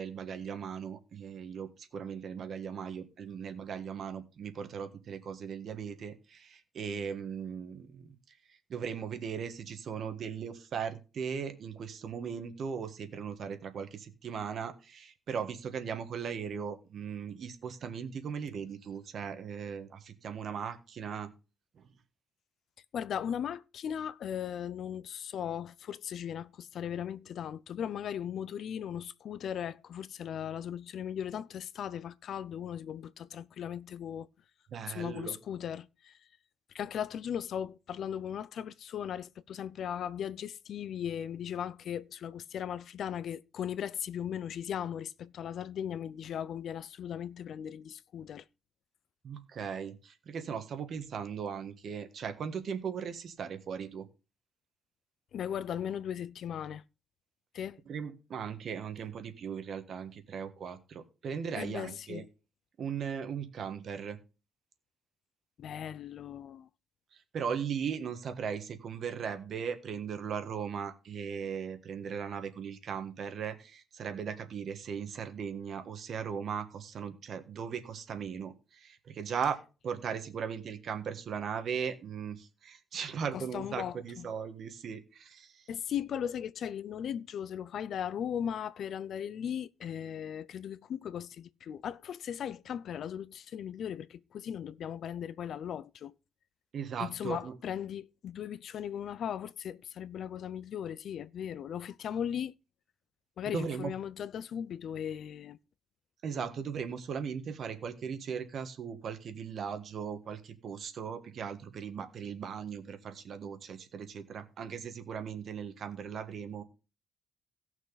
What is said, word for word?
il bagaglio a mano, eh, io sicuramente nel bagaglio a maio- nel bagaglio a mano mi porterò tutte le cose del diabete e mm, dovremmo vedere se ci sono delle offerte in questo momento o se prenotare tra qualche settimana, però visto che andiamo con l'aereo, mm, gli spostamenti come li vedi tu? Cioè, eh, affittiamo una macchina? Guarda, una macchina, eh, non so, forse ci viene a costare veramente tanto, però magari un motorino, uno scooter, ecco, forse è la, la soluzione migliore. Tanto è estate, fa caldo, uno si può buttare tranquillamente co- insomma, con lo Bello. scooter. Perché anche l'altro giorno stavo parlando con un'altra persona rispetto sempre a viaggi estivi e mi diceva anche sulla costiera amalfitana che con i prezzi più o meno ci siamo rispetto alla Sardegna, mi diceva conviene assolutamente prendere gli scooter. Ok, perché se no stavo pensando anche, cioè, quanto tempo vorresti stare fuori tu? Beh, guarda, almeno due settimane. Te? Potremmo- Ma anche, anche un po' di più, in realtà, anche tre o quattro. Eh Prenderei beh, sì. anche un, un camper, Bello. però lì non saprei se converrebbe prenderlo a Roma e prendere la nave con il camper. Sarebbe da capire se in Sardegna o se a Roma costano, cioè dove costa meno. Perché già portare sicuramente il camper sulla nave, mm, ci partono Costa un un sacco di botto. soldi, sì. Eh sì, poi lo sai che c'è il noleggio, se lo fai da Roma per andare lì, eh, credo che comunque costi di più. Ah, forse sai, il camper è la soluzione migliore perché così non dobbiamo prendere poi l'alloggio. Esatto. Insomma, prendi due piccioni con una fava, forse sarebbe la cosa migliore, sì, è vero. Lo affittiamo lì, magari ci Dovremmo informiamo già da subito e... Esatto, dovremmo solamente fare qualche ricerca su qualche villaggio, qualche posto, più che altro per, i ba- per il bagno, per farci la doccia, eccetera, eccetera. Anche se sicuramente nel camper l'avremo.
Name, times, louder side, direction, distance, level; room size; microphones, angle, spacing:
voice 1, 0.0-8.2 8.7-21.3 21.8-21.9 34.7-35.4 49.2-54.1 57.9-62.2 62.8-64.2 67.1-79.6 79.8-85.6 96.7-97.5 103.5-103.9 106.2-116.6, right 7 dB, 45° right, 1.5 m, -38 dB
voice 2, 22.9-34.3 34.9-36.2 36.7-48.5 55.3-56.8 57.5-57.8 61.6-62.3 65.6-66.7 83.3-84.3 85.7-96.1 97.0-102.5 103.4-105.6, left 9 dB, 50° left, 0.5 m, -38 dB
17.0 x 6.3 x 4.0 m
cardioid pair, 170°, 0 cm